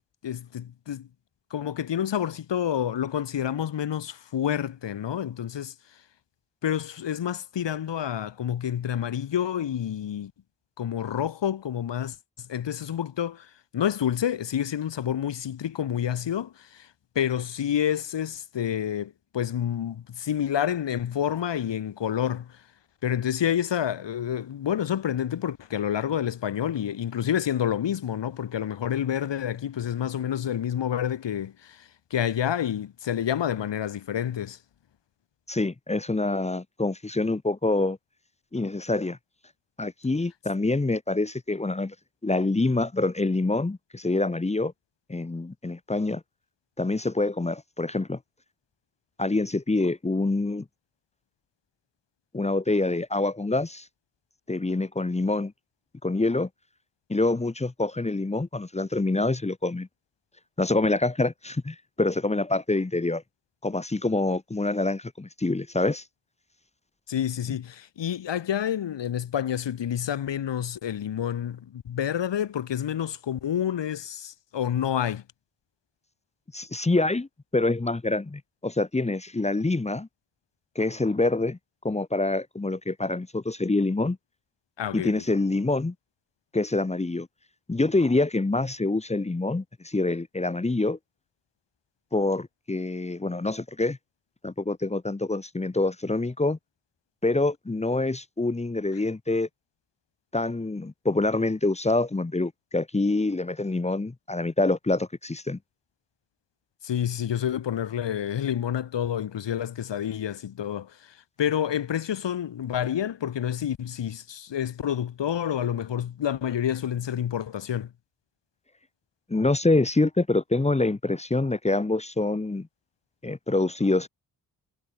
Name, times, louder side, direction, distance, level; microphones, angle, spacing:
voice 1, 0.2-1.1 1.5-5.7 6.6-10.3 10.8-16.9 17.2-22.6 23.0-34.6 67.1-75.2 84.8-85.2 106.8-117.9, left 9 dB, 90° left, 5.2 m, -28 dB
voice 2, 35.5-38.0 38.5-39.2 39.8-41.9 42.2-44.7 45.1-46.2 46.8-48.2 49.2-50.6 52.3-53.9 54.5-55.5 56.0-56.5 57.1-59.9 60.6-63.2 63.6-66.0 76.5-80.1 80.7-81.6 81.8-84.2 84.9-85.9 86.5-87.3 87.7-91.0 92.1-94.0 94.4-96.6 97.2-99.5 100.3-105.6 119.3-122.7 123.2-124.1, left 2 dB, 15° left, 1.2 m, -26 dB
wide cardioid pair, 130°, 42 cm